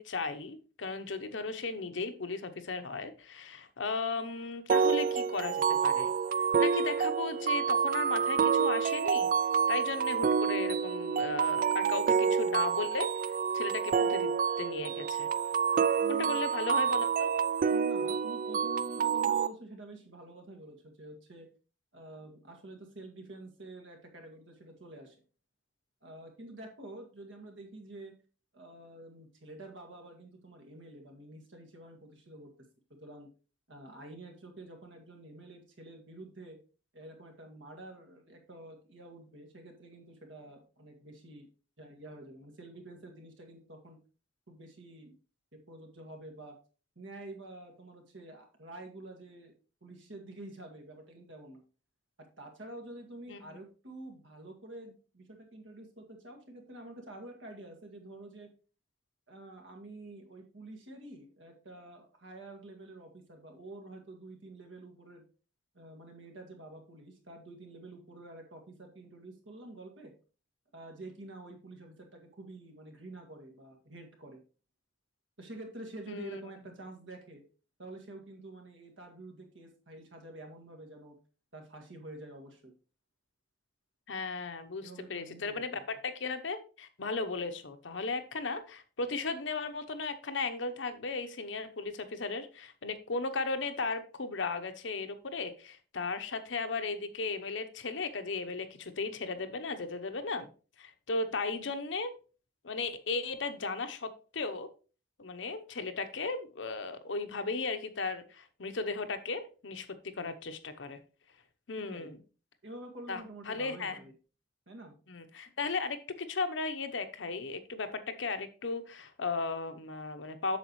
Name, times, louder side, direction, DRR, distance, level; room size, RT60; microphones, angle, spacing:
voice 1, 0.0-6.1 6.6-9.3 9.7-13.1 13.5-14.3 14.6-15.3 16.1-17.3 53.3-53.6 76.1-76.4 84.1-100.5 100.8-102.1 102.6-104.7 105.2-109.9 110.2-111.0 111.7-112.2 113.1-114.0 115.1-120.6, left 3 dB, 75° left, 9 dB, 0.9 m, -36 dB
sound 1, 4.7-19.5, right 6 dB, 45° right, 0.3 m, -28 dB
voice 2, 16.0-16.4 17.7-21.5 21.9-25.2 26.0-28.1 28.5-32.5 32.9-33.3 33.7-36.6 36.9-41.5 41.8-44.0 44.5-45.2 45.5-46.6 47.0-49.5 49.8-51.6 52.2-58.5 59.3-65.2 65.7-70.1 70.7-74.4 75.4-77.4 77.8-81.2 81.5-82.7 84.8-85.8 111.8-112.2 112.6-114.1 114.7-114.9, right 2 dB, 75° right, 3 dB, 2.0 m, -48 dB
8.3 x 6.6 x 3.1 m, 0.35 s
head